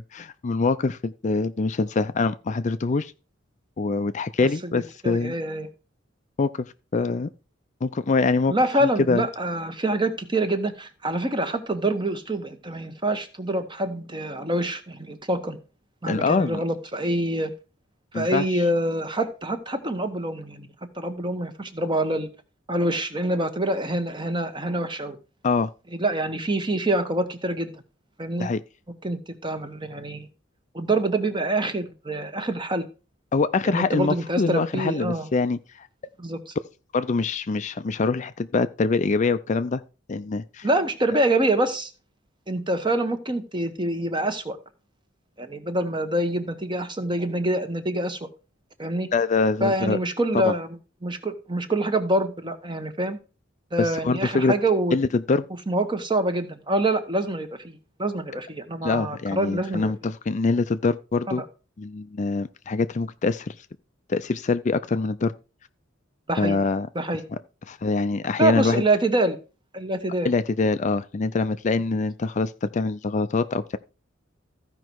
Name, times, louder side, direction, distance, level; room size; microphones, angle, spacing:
voice 1, 0.0-3.1 3.8-5.3 6.4-7.3 7.8-8.5 8.8-9.3 16.1-16.6 18.1-18.4 25.4-25.7 28.4-28.6 33.3-35.9 36.9-39.8 40.1-40.7 49.1-50.0 50.3-50.5 53.8-54.5 54.9-55.4 58.8-61.4 61.8-63.5 64.1-65.3 66.4-66.9 67.7-68.8 70.2-73.8, left 3 dB, 35° left, 0.4 m, -24 dB
voice 2, 4.6-5.7 8.5-15.6 16.0-17.5 18.1-20.7 20.9-22.3 22.7-25.2 25.9-27.7 28.2-28.5 29.0-30.3 30.7-32.9 33.6-35.3 36.2-36.5 40.6-41.9 42.5-44.6 45.4-48.2 48.8-49.1 49.6-50.7 51.0-53.2 53.7-55.0 55.7-59.9 61.3-61.4 66.3-66.6 66.9-67.2 68.4-69.4 69.7-70.3, right 1 dB, 25° right, 1.2 m, -26 dB
14.5 x 5.3 x 4.6 m
head